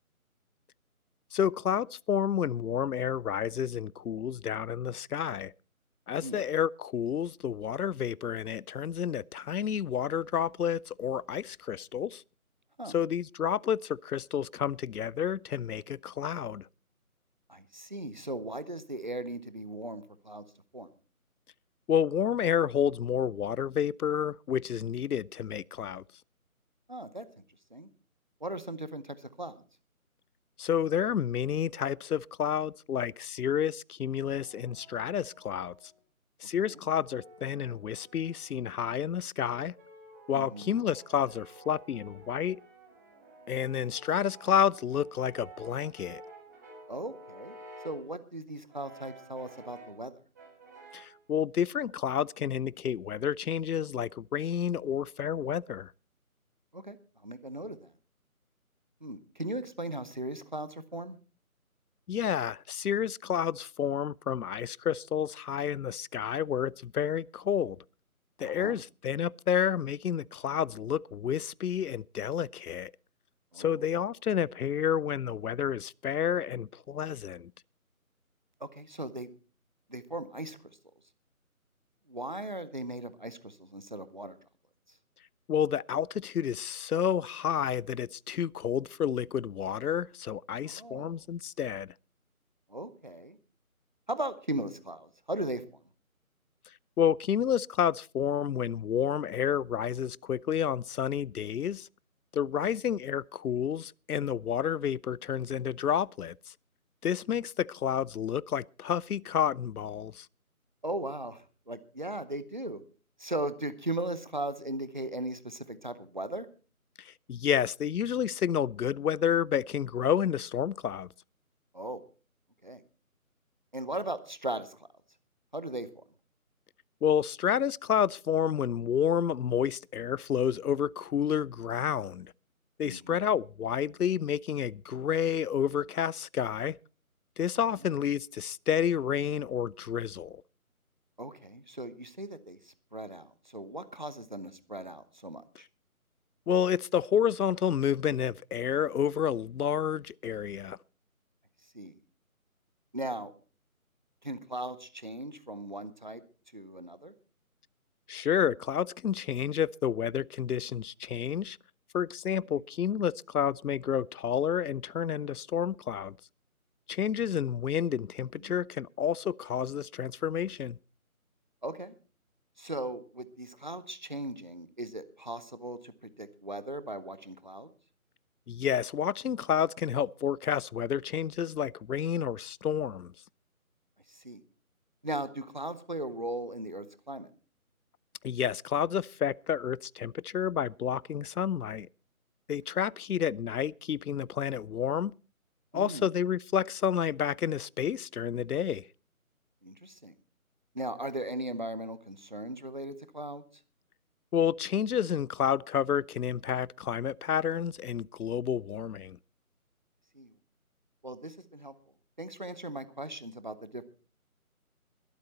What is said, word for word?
So, clouds form when warm air rises and cools down in the sky. As the Hmm. air cools, the water vapor in it turns into tiny water droplets or ice crystals. Huh. So, these droplets or crystals come together to make a cloud. I see. So why does the air need to be warm for clouds to form? Well, warm air holds more water vapor, which is needed to make clouds. Oh, that's interesting. What are some different types of clouds? So, there are many types of clouds, like cirrus, cumulus, and stratus clouds. Cirrus Okay. clouds are thin and wispy, seen high in the sky, while Hmm. cumulus clouds are fluffy and white, and then stratus clouds look like a blanket. Okay. So what do these cloud types tell us about the weather? Well, different clouds can indicate weather changes like rain or fair weather. Okay, I'll make a note of that. Hmm. Can you explain how cirrus clouds are formed? Yeah, cirrus clouds form from ice crystals high in the sky where it's very cold. The air Uh-huh. is thin up there, making the clouds look wispy and delicate. So they Oh. often appear when the weather is fair and pleasant. Okay, so they they form ice crystals. Why are they made of ice crystals instead of water droplets? Well, the altitude is so high that it's too cold for liquid water, so ice forms Oh, instead. okay. How about cumulus clouds? How do they form? Well, cumulus clouds form when warm air rises quickly on sunny days. The rising air cools and the water vapor turns into droplets. This makes the clouds look like puffy cotton balls. Oh, wow. Like, yeah, they do. So, do cumulus clouds indicate any specific type of weather? Yes, they usually signal good weather but can grow into storm clouds. Oh, okay. And what about stratus clouds? How do they form? Well, stratus clouds form when warm, moist air flows over cooler ground. They spread Hmm. out widely, making a gray, overcast sky. This often leads to steady rain or drizzle. Okay, so you say that they spread out. So, what causes them to spread out so much? Well, it's the horizontal movement of air over a large area. I see. Now, can clouds change from one type to another? Sure, clouds can change if the weather conditions change. For example, Okay. cumulus clouds may grow taller and turn into storm clouds. Changes in wind and temperature can also cause this transformation. Okay. So, with these clouds changing, is it possible to predict weather by watching clouds? Yes, watching clouds can help forecast weather changes like rain or storms. I see. Now, do clouds play a role in the Earth's climate? Yes, clouds affect the Earth's temperature by blocking sunlight. They trap heat at night, keeping the planet warm. Also, Hmm, they reflect sunlight back into space during the day. interesting. Now, are there any environmental concerns related to clouds? Well, changes in cloud cover can impact climate patterns and global warming. I see. Well, this has been helpful. Thanks for answering my questions about the different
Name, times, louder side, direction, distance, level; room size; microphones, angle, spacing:
voice 1, 1.3-5.5 6.1-12.2 12.9-16.7 21.9-26.0 30.6-35.7 36.4-39.7 40.3-42.6 43.5-46.2 50.9-55.9 62.1-67.8 68.4-72.9 73.6-77.5 85.5-91.9 97.0-101.9 102.3-106.4 107.0-110.3 117.0-121.1 127.0-132.3 132.8-136.8 137.4-140.4 146.5-150.8 158.1-161.6 161.9-166.2 166.9-170.8 178.5-183.1 188.2-191.9 192.5-195.1 195.7-198.8 204.3-209.2, left 9 dB, 85° left, 0.5 m, -30 dB
voice 2, 17.5-20.4 20.7-20.9 26.9-27.4 27.7-27.9 28.4-29.6 36.6-36.8 40.3-40.7 46.9-47.6 47.8-50.1 56.7-57.0 57.2-57.9 59.0-61.2 68.4-68.8 73.5-73.8 78.6-79.3 79.9-80.8 82.1-84.4 90.6-91.2 92.7-93.4 94.1-95.8 102.5-102.7 110.8-112.8 113.2-116.5 121.7-122.0 122.6-122.8 123.7-124.8 125.5-126.0 132.8-133.3 137.7-137.8 141.2-145.6 151.7-152.0 152.9-153.3 154.2-156.2 156.5-157.1 162.5-162.6 168.4-168.5 171.6-171.9 172.6-177.7 184.1-184.4 185.0-187.3 195.7-196.1 199.6-200.1 200.7-203.4 210.1-210.3 211.0-211.7 212.2-213.8, right 1 dB, 35° right, 0.7 m, -38 dB
Brass instrument, 34.0-36.0 36.7-38.8 39.4-48.1 48.7-50.0 50.4-51.2, right 1 dB, 10° right, 2.0 m, -52 dB
22.0 x 8.2 x 4.2 m
figure-of-eight pair, 165°, 44 cm